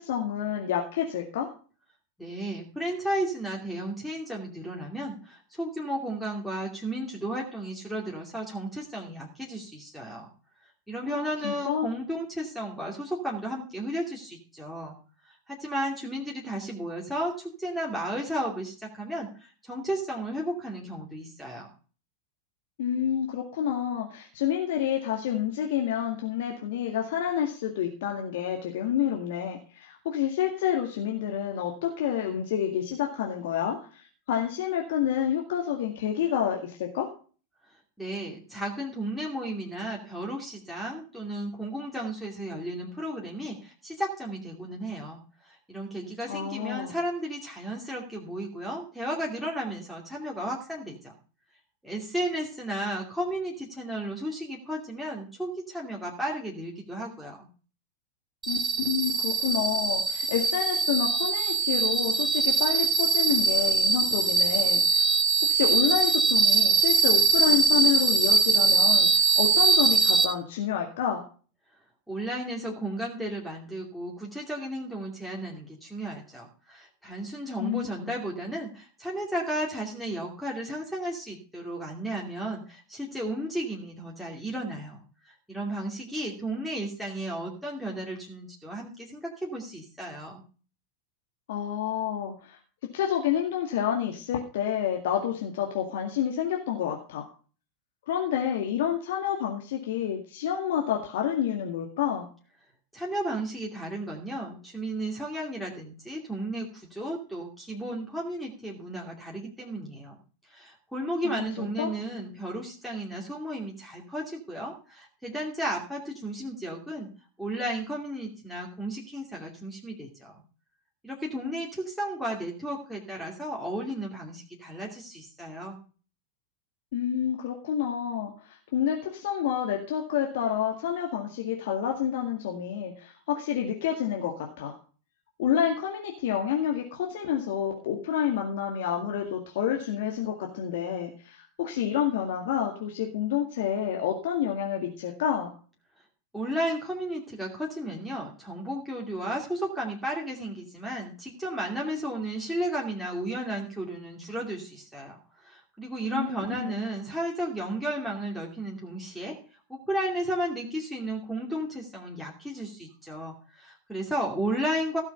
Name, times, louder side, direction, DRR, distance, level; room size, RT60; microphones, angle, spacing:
voice 1, 0.0-1.5 11.1-11.9 22.8-37.1 46.3-46.9 58.5-58.6 58.8-65.0 65.5-71.2 77.6-78.1 91.5-92.6 92.9-97.3 98.1-102.3 111.2-111.9 126.9-134.8 135.4-145.5 156.1-156.3 156.6-156.8, left 9 dB, 55° left, 1 dB, 1.9 m, -29 dB
voice 2, 2.2-10.3 10.9-15.0 15.3-21.7 38.0-45.2 45.4-51.1 51.8-57.5 72.1-90.4 102.9-110.1 110.5-117.1 117.4-120.3 121.0-125.8 146.3-159.3 159.7-165.0, right 1 dB, ahead, -3 dB, 2.7 m, -34 dB
sound 1, 58.4-70.2, right 4 dB, 15° right, 2.0 m, -22 dB
16.0 x 6.0 x 5.6 m, 0.38 s
figure-of-eight pair, 90°, 0 cm